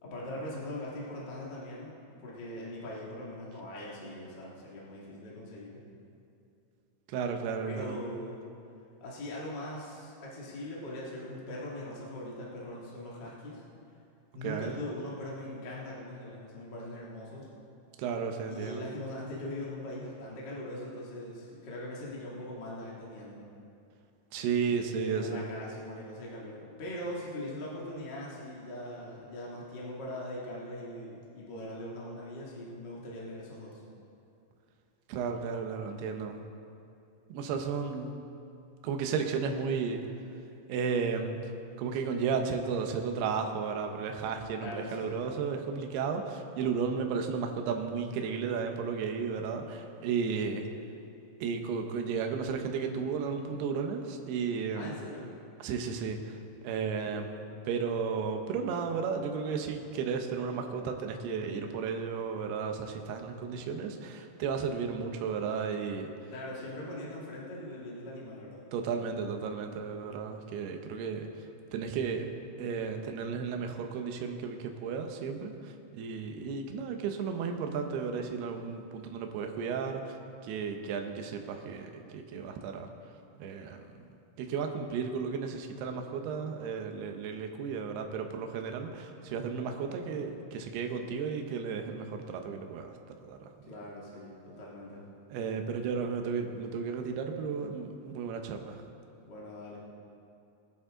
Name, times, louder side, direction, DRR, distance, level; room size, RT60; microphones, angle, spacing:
voice 1, 0.0-5.8 7.6-8.4 9.0-13.6 14.3-17.5 18.5-23.4 25.0-33.8 44.6-45.2 50.4-50.7 54.7-55.3 57.1-57.5 66.3-68.7 93.7-95.0 99.2-99.8, left 1 dB, 35° left, -5 dB, 2.0 m, -41 dB
voice 2, 7.1-8.0 14.4-14.8 18.0-18.9 24.3-25.4 35.1-36.4 37.3-38.2 38.8-40.0 40.7-41.5 41.8-50.7 51.4-54.9 55.6-56.4 56.6-57.3 57.7-66.1 68.7-72.3 72.6-82.9 83.4-84.1 84.4-93.7 95.3-98.8, right 6 dB, 75° right, 5 dB, 2.7 m, -34 dB
20.0 x 10.5 x 3.8 m, 2.7 s
omnidirectional pair, 5.3 m